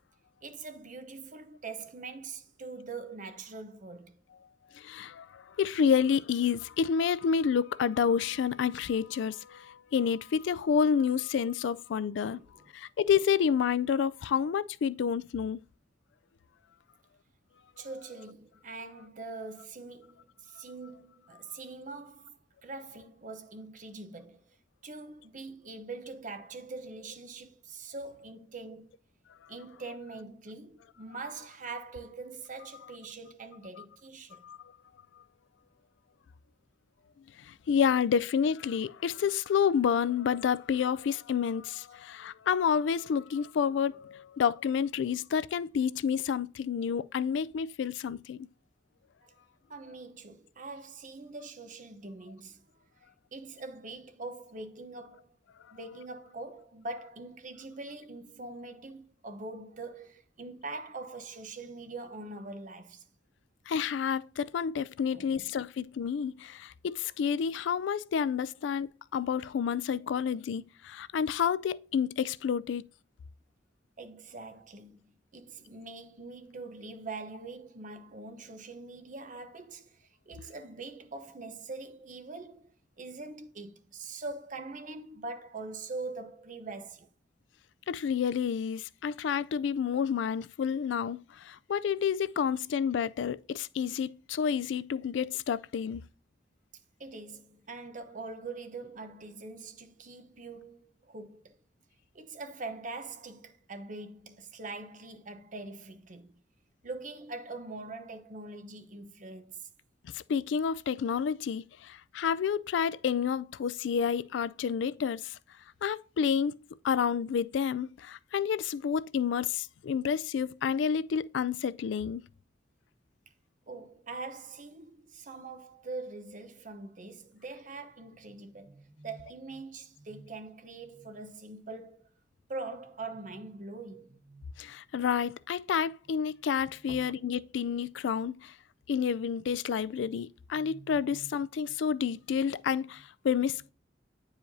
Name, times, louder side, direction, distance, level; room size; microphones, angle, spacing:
voice 1, 0.4-4.1 12.2-12.7 17.8-24.6 24.8-28.9 29.5-34.4 49.2-49.3 49.7-52.7 53.3-55.4 55.7-63.1 65.1-65.5 74.0-87.1 97.0-101.6 102.1-106.3 106.8-109.7 123.7-132.1 132.5-134.8 136.9-137.1 140.0-140.1 140.5-141.3, right 3 dB, 45° right, 0.9 m, -43 dB
voice 2, 4.7-12.4 12.7-15.6 34.4-34.6 37.4-48.5 63.7-72.9 87.9-96.0 110.1-115.4 115.8-116.6 116.8-122.2 134.6-138.5 138.9-143.7, left 7 dB, 80° left, 0.3 m, -29 dB
9.1 x 4.9 x 2.7 m
head